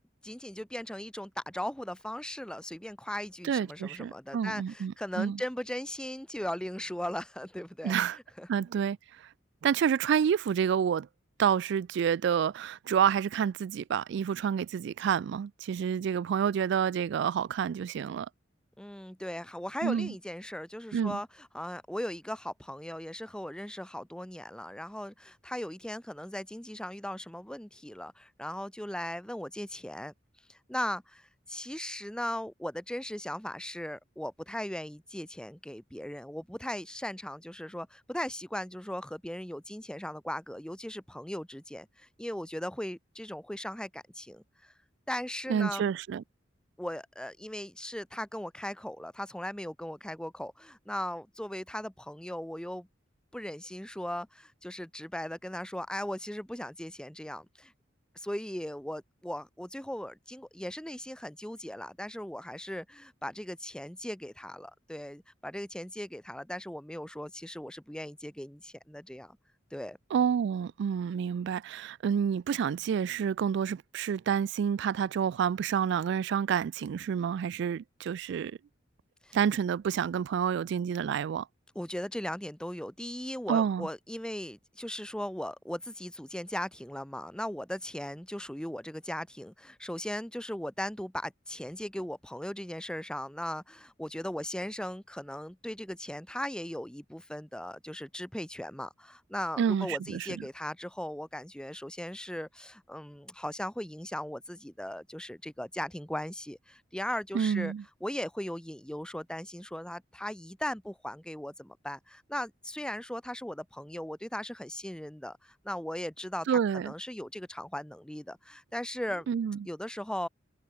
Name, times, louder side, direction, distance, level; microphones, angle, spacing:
voice 1, 0.2-7.9 8.4-8.5 18.8-30.1 30.5-44.7 45.1-45.9 46.8-52.9 53.3-57.7 58.1-69.4 69.7-70.0 79.2-79.4 81.7-107.7 108.0-119.3 119.7-120.3, left 1 dB, 5° left, 1.0 m, -38 dB
voice 2, 3.4-5.4 7.8-8.2 8.5-9.3 9.6-11.1 11.4-18.3 19.8-20.1 20.9-21.2 45.5-46.2 70.1-78.6 79.3-81.5 83.5-83.9 99.6-100.4 107.3-107.8 116.5-116.9 119.3-119.7, right 8 dB, 65° right, 0.3 m, -29 dB
head